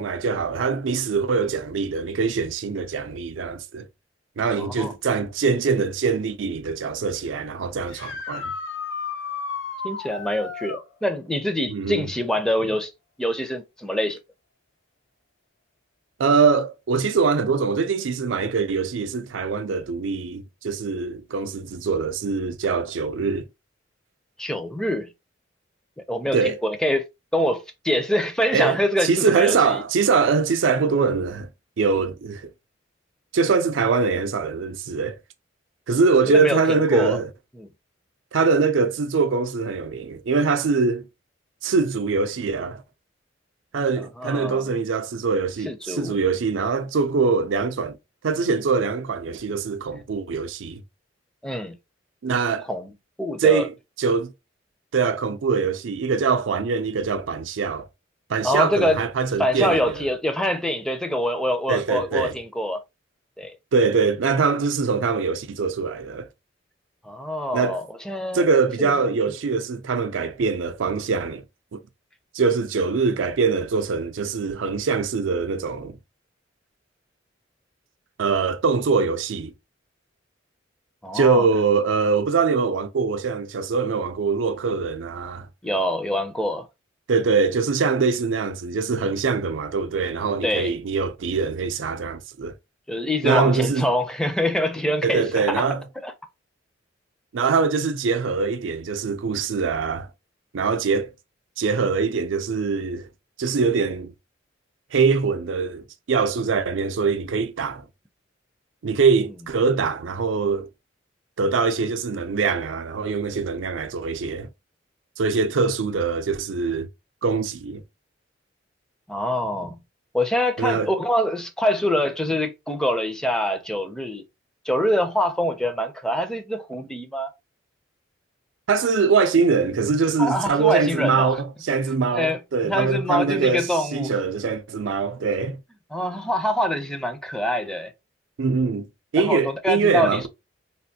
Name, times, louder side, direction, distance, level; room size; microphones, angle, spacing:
voice 1, 0.0-3.9 4.4-8.5 11.7-12.1 16.2-23.4 26.3-26.6 28.5-31.5 31.8-32.5 33.3-35.2 35.9-37.3 38.3-41.1 41.6-42.8 43.7-48.0 48.2-50.8 52.2-52.7 53.4-54.3 54.9-57.9 58.3-60.0 61.7-62.4 63.7-66.3 67.5-67.8 68.3-71.4 71.7-71.8 72.3-76.0 78.2-79.5 81.1-85.5 87.1-92.5 93.2-93.9 95.0-95.8 97.3-100.1 100.5-101.1 101.6-103.1 103.4-104.1 104.9-107.9 108.8-110.7 111.4-114.5 115.2-116.9 117.2-117.8 120.6-120.9 128.7-135.6 138.4-138.9 139.1-140.3, right 5 dB, 85° right, 0.5 m, -23 dB
voice 2, 4.6-4.9 9.8-12.9 13.2-14.2 24.4-25.1 26.1-27.0 27.3-29.8 36.3-37.2 37.6-37.7 44.2-44.6 45.7-46.2 51.4-51.7 52.7-52.9 53.2-53.7 58.4-59.0 59.4-62.8 63.4-63.6 67.0-68.5 68.8-68.9 81.0-81.5 85.6-86.7 90.4-90.7 92.9-95.7 96.0-96.1 119.1-119.8 120.1-124.2 124.7-127.3 130.2-131.4 132.1-134.1 135.9-137.9 139.2-140.3, left 1 dB, 5° left, 0.4 m, -25 dB
Horror Scream Echo, 7.9-10.9 14.2-14.3 16.3-16.4 22.6-22.7, left 5 dB, 80° left, 0.6 m, -32 dB
3.4 x 2.4 x 2.7 m
head